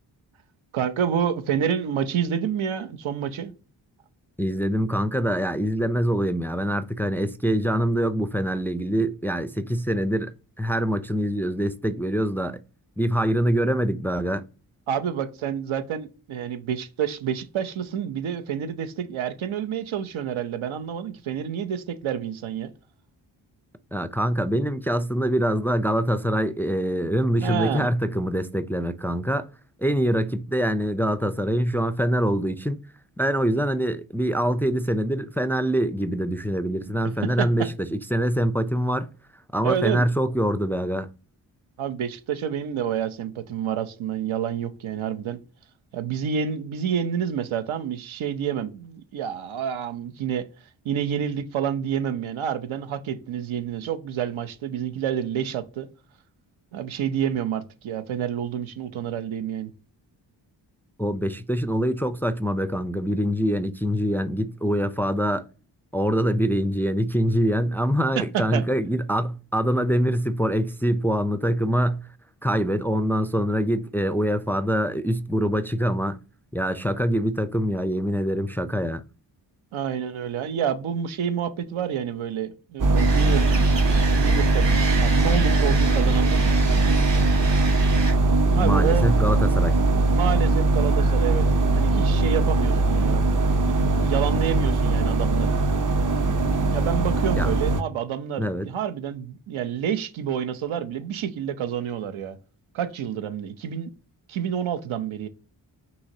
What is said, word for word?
Kanka bu Fener'in maçı izledin mi ya? Son maçı. İzledim kanka da ya izlemez olayım ya. Ben artık hani eski heyecanım da yok bu Fener'le ilgili. Yani sekiz senedir her maçını izliyoruz, destek veriyoruz da bir hayrını göremedik be aga. Abi bak sen zaten yani Beşiktaş Beşiktaşlısın. Bir de Fener'i destek erken ölmeye çalışıyorsun herhalde. Ben anlamadım ki Fener'i niye destekler bir insan ya? Ya kanka benimki aslında biraz da Galatasaray'ın dışındaki Ha. her takımı desteklemek kanka. En iyi rakip de yani Galatasaray'ın şu an Fener olduğu için ben o yüzden hani bir altı yedi senedir Fenerli gibi de düşünebilirsin. Hem Fener hem Beşiktaş. İki sene sempatim var ama Evet, evet. Fener çok yordu be aga. Abi Beşiktaş'a benim de bayağı sempatim var aslında. Yalan yok yani harbiden. Ya bizi yen, bizi yendiniz mesela, tamam mı? Şey diyemem. Ya am, yine yine yenildik falan diyemem yani. Harbiden hak ettiniz, yendiniz. Çok güzel maçtı. Bizimkiler de leş attı. Ha, bir şey diyemiyorum artık ya. Fenerli olduğum için utanır haldeyim yani. O Beşiktaş'ın olayı çok saçma be kanka. Birinci yen, ikinci yen, git U E F A'da orada da birinci yen, ikinci yen. Ama kanka git Ad- Adana Demirspor eksi puanlı takıma kaybet. Ondan sonra git e, U E F A'da üst gruba çık ama. Ya şaka gibi takım ya, yemin ederim şaka ya. Aynen öyle. Ya bu şey muhabbeti var yani, böyle e, bir yıl, bir yıl takım. Hani ne olursa olsun kazananlar. Abi o Maalesef Galatasaray. maalesef Galatasaray, evet. Hani hiç şey yapamıyorsun ya. Yalanlayamıyorsun yani adamları. Ya ben bakıyorum Ya böyle abi, adamlar evet. harbiden ya leş gibi oynasalar bile bir şekilde kazanıyorlar ya. Kaç yıldır hem de iki bin, iki bin on altıdan beri.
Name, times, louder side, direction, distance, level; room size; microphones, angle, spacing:
voice 1, 0.7-3.5 14.9-22.7 27.4-27.9 37.4-37.5 39.6-40.1 41.8-45.4 45.9-50.5 50.8-55.9 56.7-59.7 68.2-68.6 79.7-83.5 84.2-86.5 88.5-89.1 90.1-93.2 93.6-95.5 96.7-102.4 102.7-103.9 104.3-105.3, right 8 dB, 80° right, 0.8 m, -28 dB
voice 2, 4.4-10.3 10.6-12.6 13.0-14.5 23.9-29.5 29.8-32.8 33.2-39.1 39.5-41.1 61.0-65.5 65.9-72.0 72.4-76.2 76.5-79.0 88.5-89.8 97.4-97.5 98.4-98.7, equal, 5° left, 0.4 m, -24 dB
sound 1, 82.8-97.8, right 2 dB, 40° right, 0.8 m, -20 dB
sound 2, 83.0-88.1, right 4 dB, 60° right, 1.9 m, -31 dB
5.6 x 3.1 x 2.7 m
cardioid pair, 50°, 47 cm